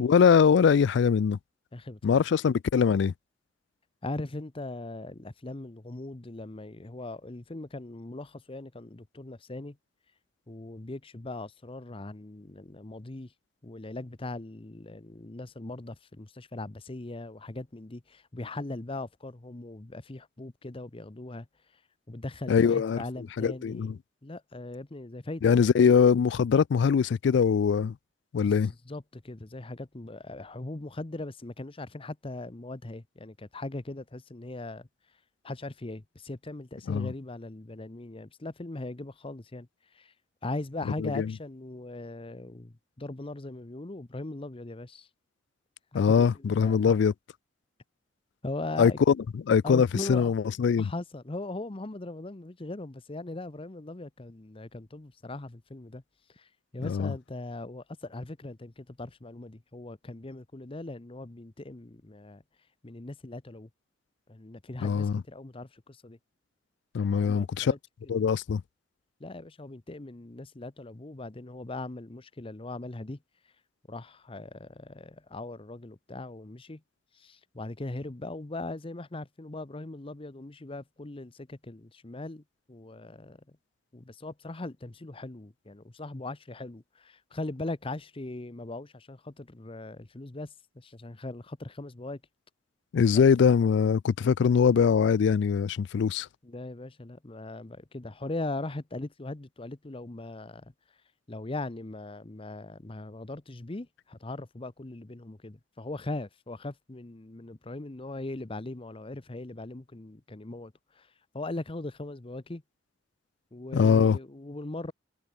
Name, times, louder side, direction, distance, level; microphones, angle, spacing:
voice 1, 0.0-1.4 2.0-3.1 22.5-23.0 23.4-23.9 25.4-27.9 28.3-28.7 36.9-37.1 41.0-41.3 45.9-47.1 48.8-48.9 49.5-50.9 56.8-57.1 64.8-65.2 66.9-67.7 68.1-68.6 92.9-96.3 113.7-114.2, left 6 dB, 65° left, 0.3 m, -22 dB
voice 2, 1.7-2.2 4.0-9.8 10.5-13.3 13.6-21.5 22.1-23.9 24.2-25.6 28.4-34.9 35.4-40.1 40.4-45.1 46.1-47.0 48.4-49.0 49.6-50.3 50.8-56.0 56.3-62.4 62.8-63.7 64.3-66.2 67.1-67.8 68.0-68.1 69.2-73.2 73.9-76.8 77.1-83.6 83.9-92.2 93.1-93.2 96.4-100.7 101.3-112.6 113.5-114.9, left 2 dB, 30° left, 0.9 m, -39 dB
head